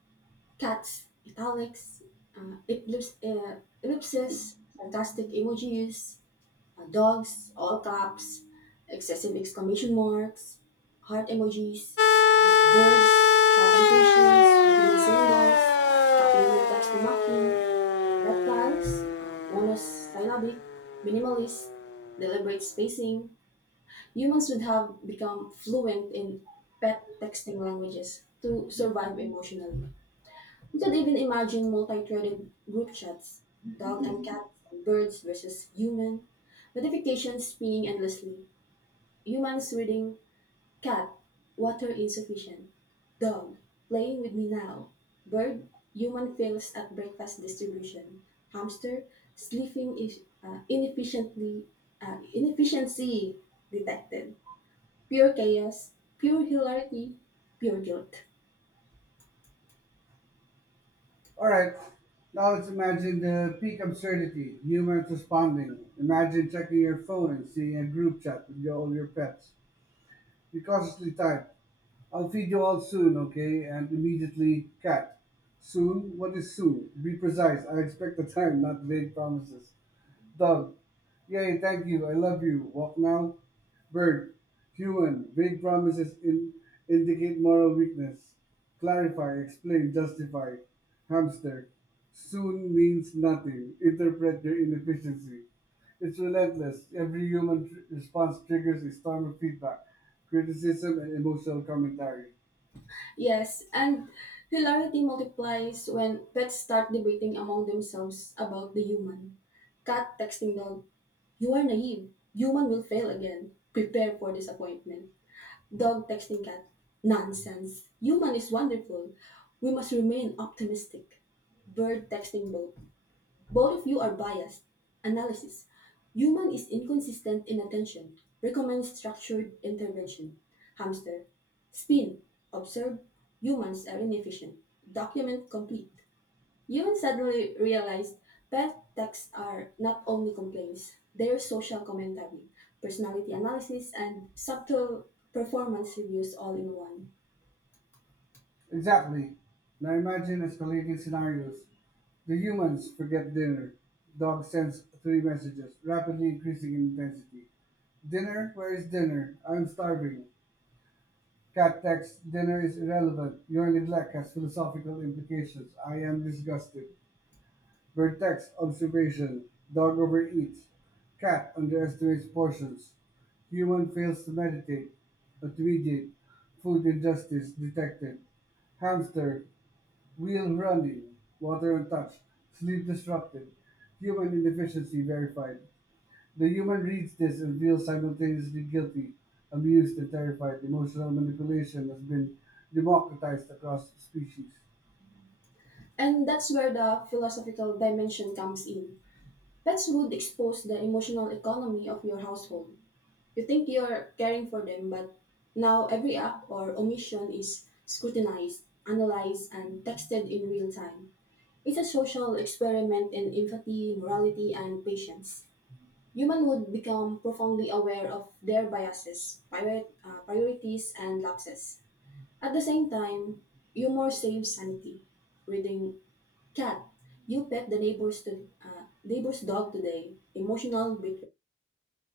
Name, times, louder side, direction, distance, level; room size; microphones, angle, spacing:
voice 1, 0.6-1.0 1.4-1.8 2.3-4.5 4.8-6.0 6.8-8.6 8.9-10.4 11.0-11.9 12.4-13.2 13.5-17.6 18.1-20.6 21.0-21.6 22.2-23.3 23.9-26.4 26.8-28.2 28.4-29.9 30.3-33.2 33.7-34.5 34.7-36.2 36.6-38.4 39.3-40.2 40.8-41.1 41.6-42.7 43.2-43.6 43.9-44.9 45.3-45.6 45.9-48.2 48.5-49.0 49.4-51.7 52.0-53.4 53.7-54.3 55.1-55.8 56.2-57.1 57.6-58.2 102.9-109.3 109.9-110.8 111.4-112.1 112.3-116.6 117.0-121.0 121.8-122.7 123.5-124.6 125.0-125.5 126.1-128.1 128.4-130.3 130.8-131.2 131.9-132.2 132.5-133.0 133.4-134.6 134.9-135.9 136.7-138.2 138.5-140.9 141.1-142.5 142.8-145.0 145.3-147.1 195.0-195.1 196.0-199.0 199.7-202.7 203.4-205.1 205.6-207.6 207.9-208.6 208.9-211.1 211.6-215.3 216.1-221.6 222.1-223.4 223.8-225.0 225.5-226.0 226.5-226.8 227.3-231.2, right 1 dB, 10° left, 1.9 m, -30 dB
sound 1, 12.0-20.1 21.3-21.4, left 7 dB, 75° left, 0.3 m, -20 dB
voice 2, 33.6-34.4 61.4-61.9 62.3-69.4 70.5-71.5 72.1-75.1 75.6-79.6 80.3-80.7 81.3-83.3 83.9-84.3 84.8-86.5 86.9-88.2 88.8-90.6 91.1-91.7 92.2-95.4 96.0-99.8 100.3-102.3 148.7-149.4 149.8-151.6 152.3-153.7 154.1-157.4 158.0-160.2 161.5-166.9 168.0-169.4 169.7-170.6 171.2-172.9 173.5-174.9 175.4-176.1 176.6-178.2 178.8-179.4 180.2-181.1 181.4-182.2 182.6-183.5 184.0-185.6 186.1-189.1 189.5-192.3 192.7-193.9 194.1-194.5, right 3 dB, 15° right, 0.5 m, -29 dB
3.6 x 2.7 x 2.7 m
head